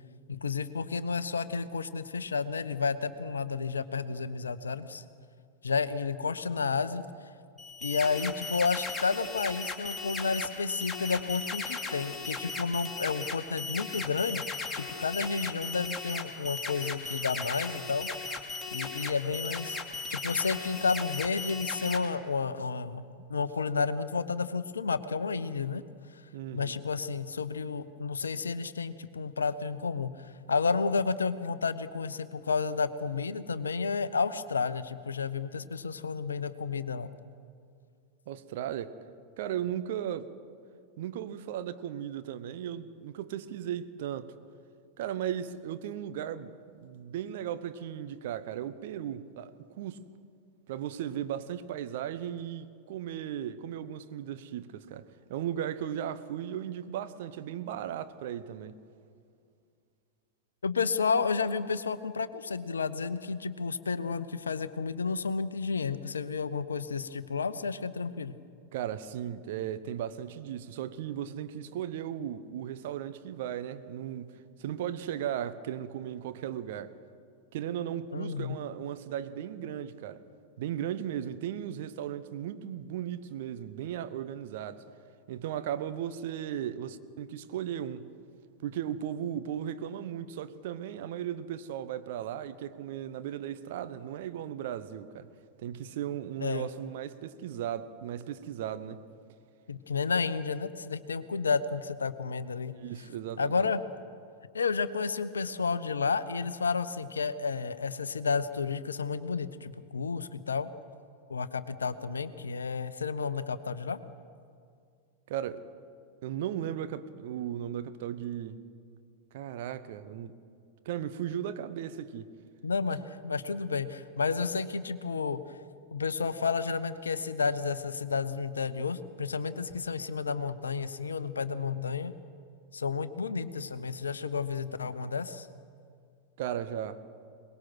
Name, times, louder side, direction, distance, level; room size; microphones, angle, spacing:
voice 1, 0.3-5.0 5.6-7.0 7.8-18.1 18.7-19.8 20.1-25.8 26.5-37.1 60.6-68.4 78.1-78.6 96.4-96.7 99.7-102.7 103.4-103.8 104.5-110.7 111.3-114.0 122.6-125.4 125.9-132.1 132.7-135.5, left 5 dB, 70° left, 0.8 m, -31 dB
sound 1, 7.6-22.0, left 3 dB, 10° left, 2.5 m, -37 dB
voice 2, 26.3-26.8 38.3-39.0 39.4-40.3 41.0-44.3 45.0-50.0 50.7-58.8 68.7-77.0 77.5-80.2 80.6-84.8 85.3-88.1 88.6-95.3 95.6-99.0 102.7-103.7 115.3-115.6 116.2-118.6 119.3-120.4 120.8-122.3 136.4-137.0, right 10 dB, 55° right, 1.0 m, -36 dB
22.5 x 20.5 x 6.1 m
figure-of-eight pair, 90°, 0 cm